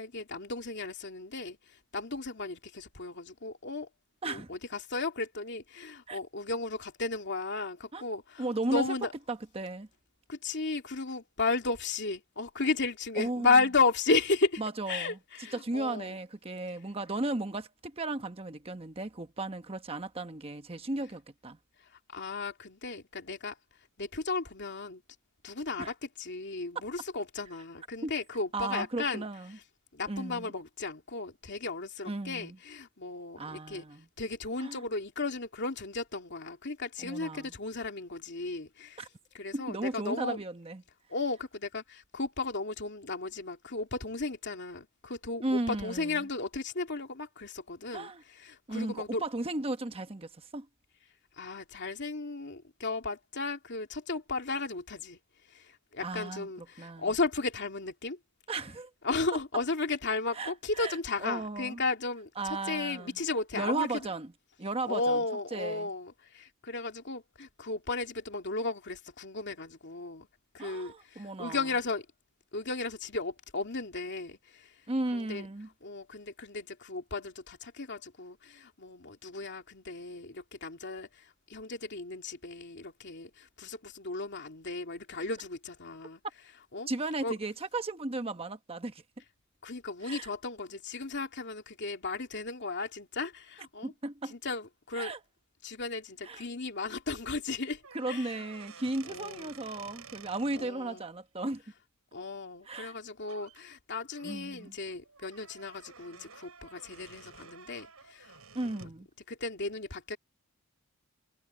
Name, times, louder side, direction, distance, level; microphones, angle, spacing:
voice 1, 0.0-3.9 4.2-9.1 10.3-14.6 14.9-16.1 22.1-23.6 24.0-25.0 25.4-29.2 29.9-33.8 34.2-39.1 39.3-40.4 41.1-49.2 51.4-55.2 55.5-58.2 59.0-64.1 64.8-70.3 70.5-72.0 72.5-74.7 75.1-75.4 75.8-86.2 86.7-86.9 87.2-87.3 89.6-93.9 94.3-95.1 95.6-97.8 98.1-98.3 99.1-99.5 100.5-101.0 102.1-108.4 108.6-108.9 109.3-110.2, left 3 dB, 55° left, 2.8 m, -34 dB
voice 2, 4.2-4.5 6.1-6.2 7.9-8.0 8.4-8.9 9.3-9.9 13.2-13.5 14.6-15.2 15.5-21.6 25.8-25.9 28.0-28.1 28.5-29.6 30.1-30.5 32.1-32.6 33.4-34.1 34.6-34.8 37.0-37.5 39.0-39.1 39.5-40.8 45.4-46.3 47.9-48.2 48.7-50.7 56.0-57.1 58.5-58.9 60.3-61.8 62.4-63.2 63.5-64.3 64.6-65.2 65.5-65.9 70.6-71.7 74.9-75.7 86.9-89.0 90.0-90.3 93.8-94.4 94.9-95.2 96.2-96.5 97.9-101.6 102.7-102.9 104.2-104.7 108.5-109.1, right 2 dB, 25° right, 1.0 m, -35 dB
sound 1, 97.8-100.7 102.8-103.0 103.3-103.6 104.1-109.0, right 6 dB, 85° right, 6.9 m, -52 dB
head